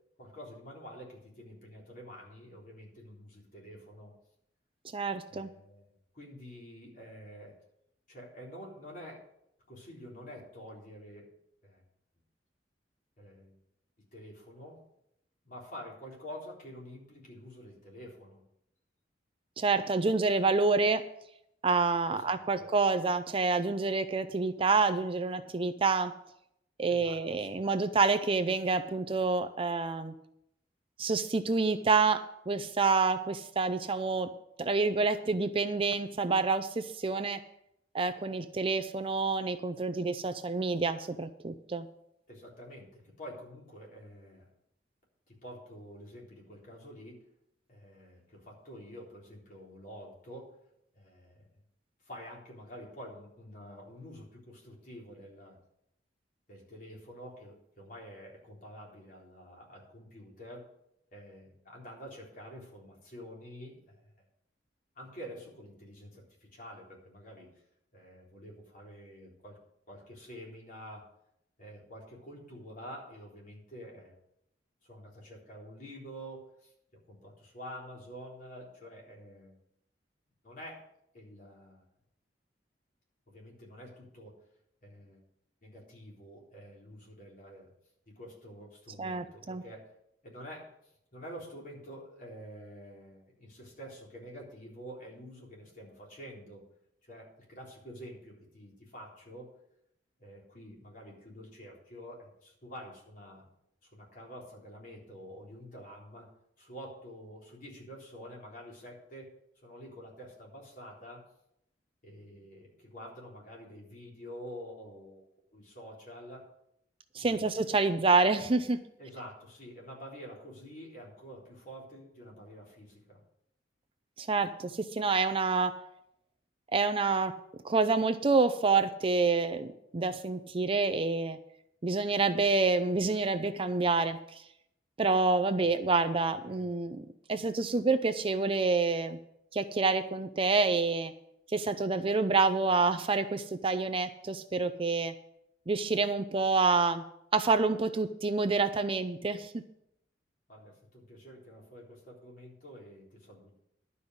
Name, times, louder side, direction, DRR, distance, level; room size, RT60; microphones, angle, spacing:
voice 1, 0.2-4.1 5.3-5.9 6.1-7.6 8.1-9.3 9.7-11.3 11.6-11.8 13.2-13.6 14.1-14.8 15.4-18.4 22.1-22.7 26.9-27.7 42.3-44.5 45.3-47.2 47.7-50.6 50.9-51.5 52.0-55.6 56.5-60.7 61.1-64.1 65.0-67.5 67.9-69.6 69.9-71.1 71.6-74.2 74.8-76.7 77.1-79.6 80.4-80.9 81.1-81.8 83.3-84.4 84.8-85.2 85.6-87.7 88.1-89.9 90.2-90.7 91.1-96.7 97.0-99.5 100.2-103.4 103.8-106.3 106.6-109.3 109.6-111.2 112.0-115.2 115.5-116.5 117.2-117.7 119.0-123.2 135.5-135.8 136.4-136.8 150.5-153.5, equal, 50° left, -3 dB, 3.9 m, -48 dB
voice 2, 4.9-5.5 19.6-21.0 21.6-26.1 26.8-30.1 31.0-34.3 34.6-37.4 37.9-41.9 89.0-89.6 117.1-118.8 124.2-125.8 126.7-127.3 127.6-129.7 129.9-131.4 131.8-134.2 135.0-139.2 139.5-141.1 141.5-145.1 145.7-147.0 147.3-149.5, right 4 dB, 30° right, 9 dB, 0.5 m, -28 dB
11.5 x 5.5 x 7.9 m, 0.76 s
head